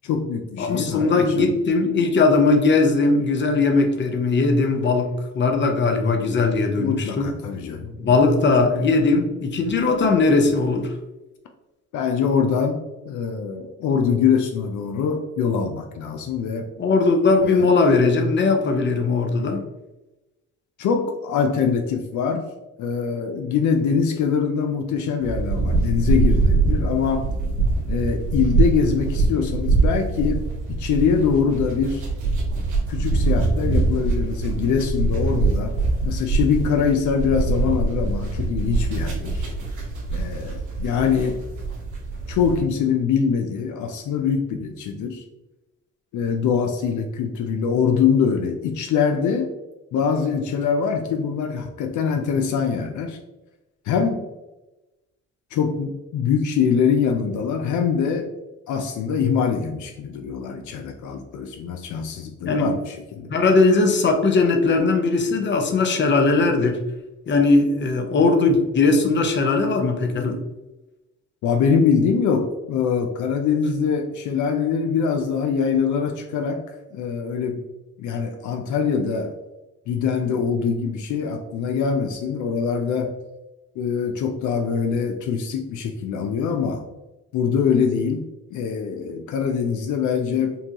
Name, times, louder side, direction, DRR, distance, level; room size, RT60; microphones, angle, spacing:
voice 1, 0.0-1.5 6.7-8.1 8.8-8.9 11.9-16.7 17.4-17.7 20.8-22.5 22.8-27.3 27.9-30.4 30.7-32.1 32.9-35.7 36.0-39.4 40.1-41.4 42.3-45.2 46.1-49.6 49.9-53.2 53.8-54.3 55.5-58.3 58.7-63.3 71.4-77.7 78.0-79.3 79.9-83.2 83.8-86.8 87.3-90.6, left 6 dB, 75° left, 4 dB, 0.5 m, -23 dB
voice 2, 0.6-7.3 8.0-10.9 16.8-19.6 62.4-62.7 63.3-66.8 67.3-70.4, left 3 dB, 40° left, 4 dB, 0.8 m, -19 dB
sound 1, 25.2-42.6, right 3 dB, 80° right, 1.3 m, -23 dB
5.5 x 2.3 x 2.9 m, 1.0 s
cardioid pair, 90°, 30 cm